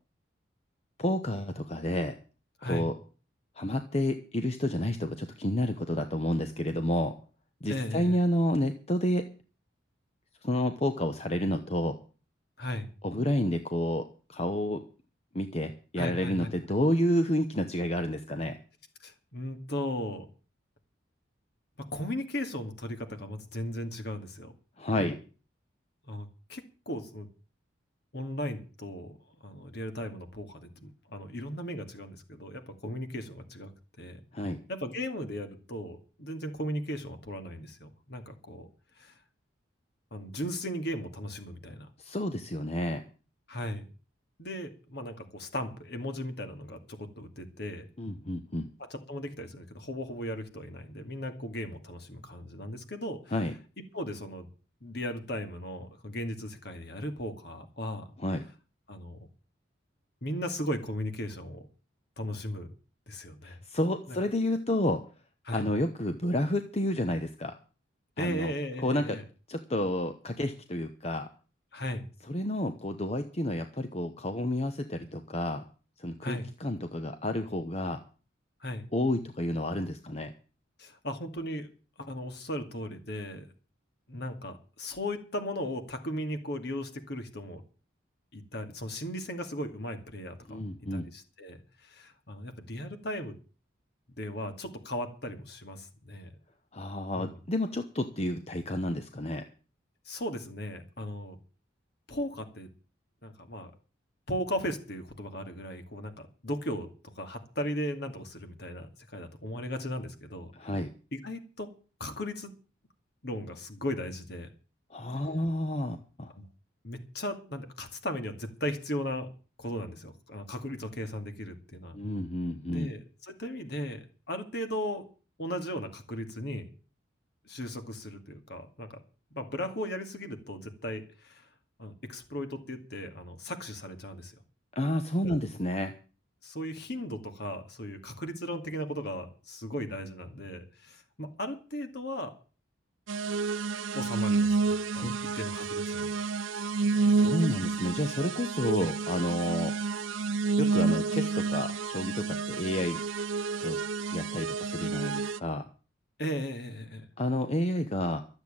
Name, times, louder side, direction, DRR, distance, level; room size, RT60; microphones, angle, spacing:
voice 1, 1.0-2.2 2.6-3.0 3.6-7.1 7.6-9.3 10.4-12.0 13.0-14.8 15.3-18.6 24.8-25.2 34.3-34.6 42.0-43.0 48.0-48.7 53.3-53.5 58.2-58.4 63.4-65.1 65.5-67.6 68.2-68.5 68.8-69.2 69.5-71.3 72.3-75.6 76.0-78.0 78.9-80.3 90.5-91.1 96.7-99.4 110.5-110.9 114.9-116.3 121.9-122.9 134.7-135.9 145.0-145.1 146.9-149.7 150.6-153.0 153.6-153.8 154.1-155.6 157.2-158.2, left 1 dB, 30° left, 8 dB, 1.0 m, -30 dB
voice 2, 7.7-8.2 12.6-12.9 16.0-16.5 19.0-20.3 21.9-24.5 25.0-25.2 26.1-27.3 28.1-29.2 29.4-33.7 34.0-34.2 34.7-38.7 39.0-39.2 40.1-41.9 43.5-43.8 44.4-47.9 48.9-53.3 53.9-54.5 54.8-58.2 58.9-59.3 60.2-61.7 62.2-62.7 63.1-63.6 64.1-64.2 65.5-65.7 68.2-69.2 71.7-72.1 76.2-76.5 78.6-78.9 80.8-81.7 82.0-83.5 84.1-87.6 88.3-90.6 90.9-93.3 94.2-96.3 97.1-97.4 100.1-101.4 102.1-102.7 103.2-103.7 104.3-110.5 111.1-111.7 112.0-112.5 113.2-114.5 116.4-116.5 116.8-119.3 119.6-122.0 122.7-125.1 125.4-126.7 127.4-128.9 129.3-131.5 131.8-134.3 135.2-135.4 136.4-142.3 143.9-146.1 156.2-157.1, equal, 55° left, 7 dB, 2.3 m, -37 dB
sound 1, 143.1-155.4, right 4 dB, 85° right, 0.6 m, -29 dB
13.0 x 8.0 x 8.7 m, 0.37 s
head